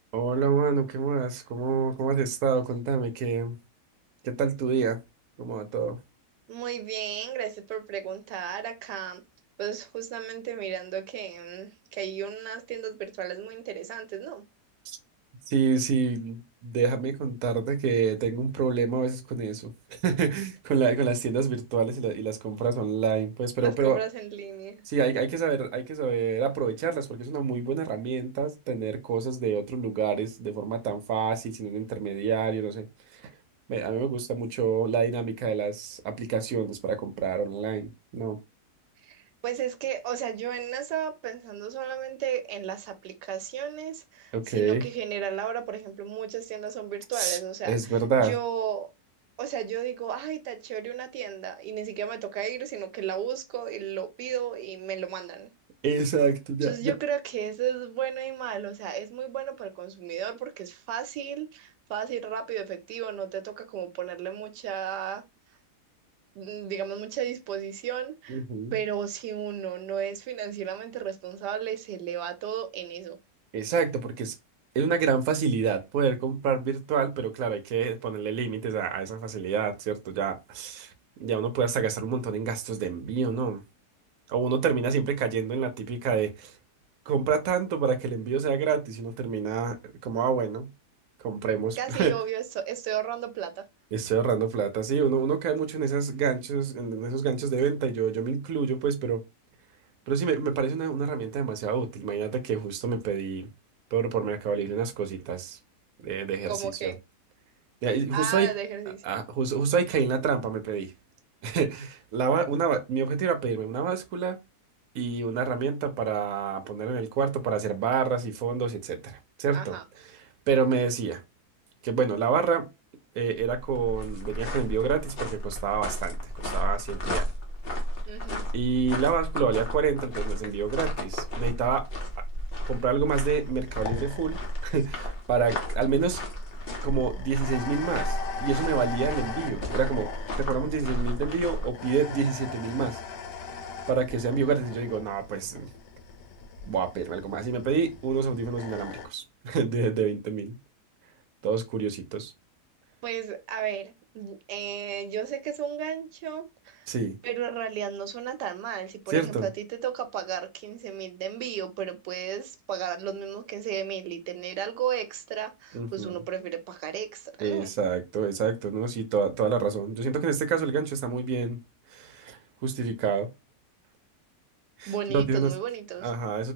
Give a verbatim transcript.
Hola, mano, ¿qué más? ¿Cómo, cómo has estado? Contame, ¿qué, qué tal tu día? ¿Cómo va todo? Muy bien, gracias por preguntar acá. Pues justamente mirando que, mm, que hay unas tiendas virtuales muy interesantes, ¿no? Sí, sí, déjame contarte que tengo un problema a veces con eso, con la, con las tiendas virtuales y, la- y las compras online, pues, pero, Las pero compras en línea. sí, hay, hay que saber, hay que saber aprovecharlas porque es una muy buena herramienta tener cosas de otros lugares de forma tan fácil, sin un intermediario, no sé. Me- A mí me gusta mucho la dinámica de las aplicaciones para comprar online, ¿no? Pues es que, o sea, yo no estaba pensando solamente en las aplicaciones, Ok, sino que en general ahora, por ejemplo, muchas tiendas son virtuales. O sea, es verdad. yo, o sea, yo digo, ay, está chévere una tienda, y ni siquiera me toca ir, sino que la busco y lo pido y me lo mandan. Exacto, ya, Entonces yo ya. creo que eso es bueno y malo, o sea, es muy bueno para el consumidor porque es fácil, fácil, rápido, efectivo, no te toca como ponerle mucha, mm, digamos, mucha disposición, Ujú. pero si uno no es financieramente responsable, se le va todo en eso. Exacto, porque es, es una gran facilidad poder comprar virtual, pero claro, hay que ponerle límites a, a esa facilidad, ¿cierto? Ya, ya uno puede hasta gastar un montón en gastos de envío, ¿no? O uno termina siempre cayendo en la típica de compra tanto para que el envío sea gratis y uno termina como, ah, bueno, compremos. Casi obvio, esto- estoy ahorrando plata. Estoy ahorrando plata, sí, uno, uno cae mucho en esos ganchos, en esos ganchos de venta y yo, yo me incluyo, pues, pero... Pero sí, me, me parece una, una herramienta demasiado útil. Imagínate que justo me pedí por, por Mercado Libre unas cositas de, de ¿Cómo ejercicio. que? Ya, y justo Ah, ahí, de ah, ejercicio. ah, justo, justo ahí caí en la trampa, me pedí. La, ba- una, ba- mi objetivo era pedirme una báscula y una herramienta para poner en el cuarto para hacer barras y fondos, etcétera, ¿cierto? Ajá. Pero me decía que, bueno, la barra eh, era con, venía con envío gratis porque costaba bastante, costaba ciento y algo. Ujú. Y la báscula valía cuarenta, entonces les envío gratis. Necesitaba ah, comprar algo más de Mercado Libre Full para al menos como dieciséis mil más. Y eso me valía el envío. Era como, te cobramos dieciséis mil de envío o pide diecisiete mil más para que sea envío gratis. Y yo digo, no, pues voy a pedirme algo más. Y me pedí unos audífonos inalámbricos de, de veinte mil. Todos curiositos. Pues a ver, eh, yo sé que es un gancho. Sí, Pero en realidad no suena tan mal. Si por ejemplo a ¿cierto? ti te toca pagar quince mil de envío, pero puedes pagar los mismos quince mil y tener algo extra, pues uno Ujú. prefiere pagar extra, ¿no? Exacto, exacto, ¿no? Sí, toda, toda la razón. Yo siento que en este caso el gancho está muy bien justificado. Esos Bonitos, muy audífonos, bonitos. ajá, esos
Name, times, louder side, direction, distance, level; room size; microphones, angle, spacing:
voice 1, 0.1-3.5 4.2-5.0 5.4-6.0 14.9-15.0 15.5-24.0 24.9-32.9 33.1-33.2 33.7-38.4 44.3-44.8 47.1-47.4 47.7-48.3 55.8-56.9 68.3-68.7 73.5-74.3 74.7-80.9 81.2-83.6 84.3-86.5 87.1-89.8 90.0-90.7 91.2-92.1 93.9-99.2 100.1-103.5 103.9-105.6 106.0-106.9 107.8-108.5 109.0-110.9 111.4-114.4 114.9-119.7 120.5-121.2 121.8-122.7 123.1-127.3 128.5-131.8 132.7-136.2 136.8-140.1 140.4-143.0 143.9-145.7 146.7-150.6 151.4-152.3 156.9-157.1 159.1-159.5 165.7-166.2 167.4-171.6 171.9-173.3 174.8-175.5 176.0-176.5, right 6 dB, 65° right, 1.0 m, -27 dB
voice 2, 6.5-9.2 9.6-14.4 23.6-24.8 39.0-48.9 49.4-55.5 56.6-65.2 66.4-68.4 68.7-73.2 91.8-93.6 106.5-107.0 108.1-109.2 119.5-119.8 128.1-128.5 153.0-156.9 157.2-167.7 174.9-176.1, right 9 dB, 85° right, 1.2 m, -34 dB
sound 1, 123.4-141.7, equal, 45° left, 0.8 m, -32 dB
sound 2, 133.1-149.1, left 5 dB, 85° left, 1.2 m, -39 dB
2.9 x 2.7 x 2.7 m
omnidirectional pair, 1.8 m